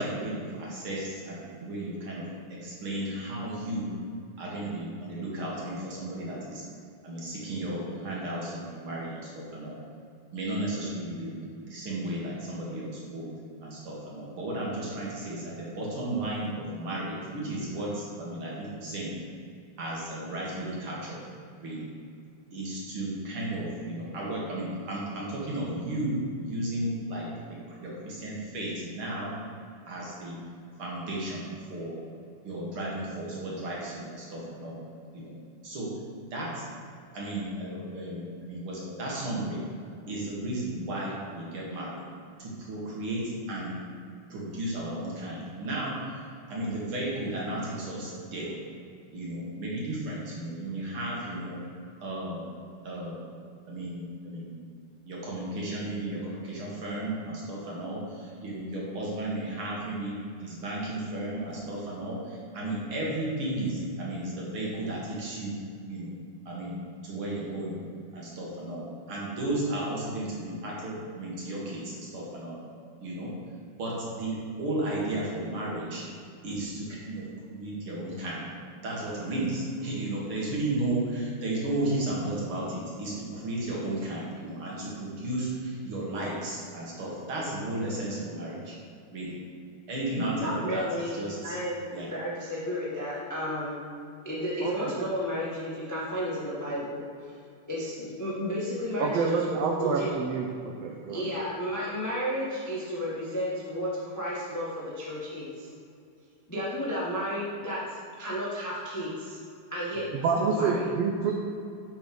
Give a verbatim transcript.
when you've assessed and when you've kind of explained how you, having been on the lookout maybe for somebody that is, I mean, seeking your hand out in marriage and stuff and all, may not necessarily be the, the same way like somebody else would and stuff and all. But what I'm just trying to say is that the bottom line of marriage, which is what I mean, I think Hussein has uh, rightly captured, really, is to kind of, you know, I, I mean, I'm, I'm talking of you using like the, the Christian faith now as the foundation for your driving force, what drives you and stuff and all, you know. So that, I mean, uh, uh, it was that summary is the reason why we get married, to procreate and produce our own kind. Now, I mean, the vehicle that now takes us there, you know, may be different. You know, you may have, you know, uh, uh, I mean, I mean, your communication, maybe your communication firm and stuff and all. You, your husband may have maybe his banking firm and stuff and all. I mean, everything is, I mean, it's the vehicle that takes you, you know, I mean, to where you're going and stuff and all. And those are also going to be imparted, I mean, to your kids and stuff and all, you know. But the whole idea for marriage is to kind of create your own kind. That's what it means. You know, there's really no, there's no ifs and buts about it. It's to create your own kind, you know, and to produce your lives and stuff. That's the whole essence of marriage, really. Anything outside Not of that is really. just, I yeah. I disagree with that. Um, it, if you want to know what marriage is, you can find it in the Bible. It's m- basically marriage Okay, is just let me. I'll go representing. after you. Okay, go on. Yeah, ma- marriage is to represent what Christ's love for the church is. There are people that are married that cannot have kids, and yet The they still Bible says, marry. "Be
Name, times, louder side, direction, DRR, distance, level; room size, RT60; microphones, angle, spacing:
voice 1, 0.0-3.9 4.4-6.6 7.0-9.8 10.3-11.4 11.7-13.3 13.6-19.1 19.8-21.2 21.6-21.8 22.5-29.3 29.9-30.4 30.8-32.0 32.4-34.8 35.1-35.3 35.6-35.9 36.3-36.6 37.1-39.6 40.1-42.0 42.4-43.2 43.5-43.8 44.3-48.5 49.1-51.6 52.0-52.5 52.8-53.3 53.7-54.5 55.1-65.5 65.9-66.1 66.5-67.8 68.1-72.6 73.0-73.3 73.8-76.0 76.4-78.4 78.8-88.7 89.1-89.4 89.9-91.6 91.9-92.1, right 1 dB, 45° right, -5 dB, 2.4 m, -34 dB
voice 2, 90.1-93.8 94.2-97.3 97.7-100.1 101.1-105.7 106.5-109.4 109.7-110.9, equal, 25° left, -6 dB, 0.4 m, -33 dB
voice 3, 94.6-95.1 99.0-101.3 110.1-111.3, right 5 dB, 75° right, 0 dB, 1.5 m, -28 dB
7.2 x 6.3 x 5.2 m, 2.4 s
omnidirectional pair, 3.6 m